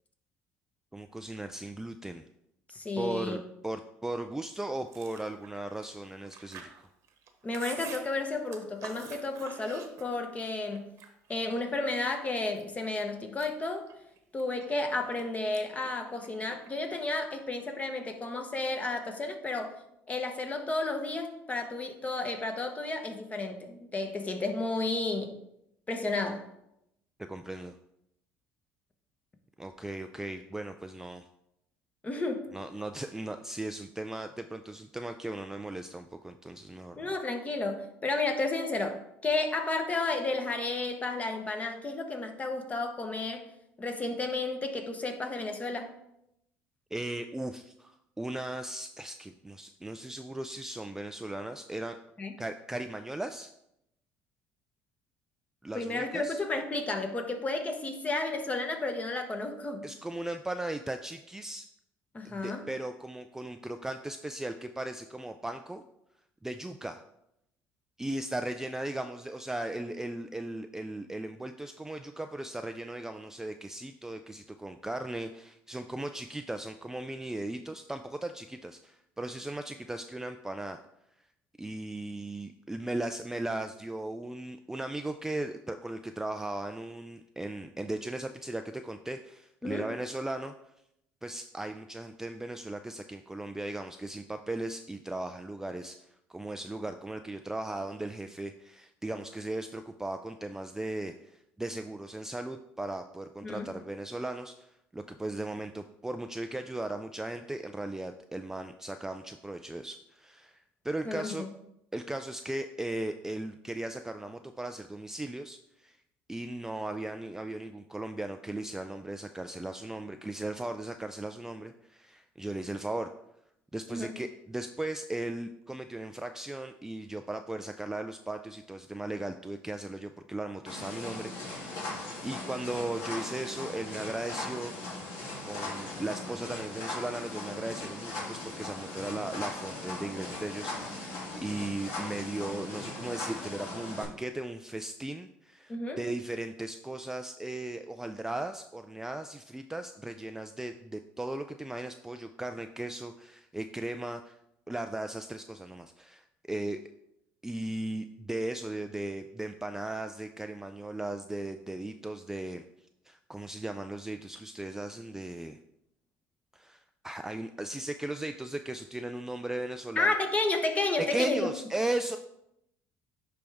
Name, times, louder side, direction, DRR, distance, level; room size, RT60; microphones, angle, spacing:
voice 1, 0.9-2.2 3.0-6.9 27.2-27.8 29.6-31.3 32.5-37.1 46.9-52.0 52.4-53.5 55.6-56.4 59.8-61.7 62.2-65.8 66.4-67.0 68.0-80.8 81.6-90.5 91.2-111.5 111.9-116.0 116.3-123.1 123.7-131.8 132.2-134.7 135.4-154.4 154.7-156.8 157.4-162.6 163.1-165.6 166.5-170.2 171.0-172.2, right 1 dB, 10° right, 7 dB, 0.3 m, -37 dB
voice 2, 2.7-3.4 7.4-10.9 11.3-13.9 14.3-19.7 20.1-25.4 25.9-26.5 32.0-32.4 37.0-43.4 43.8-45.9 52.2-52.3 55.7-59.8 62.1-62.6 89.6-89.8 103.4-103.7 111.0-111.5 123.9-124.1 137.8-137.9 145.7-146.0 170.0-171.5, left 2 dB, 25° left, 5 dB, 1.1 m, -32 dB
Chewing mastication, 4.9-10.4 10.7-11.8 12.3-12.9 13.2-15.2 15.5-15.9 16.1-17.0, right 7 dB, 60° right, 1.0 m, -47 dB
sound 1, 130.7-144.0, left 2 dB, 65° left, 2.5 m, -39 dB
10.0 x 3.4 x 3.5 m, 0.81 s
supercardioid pair, 85°, 6 cm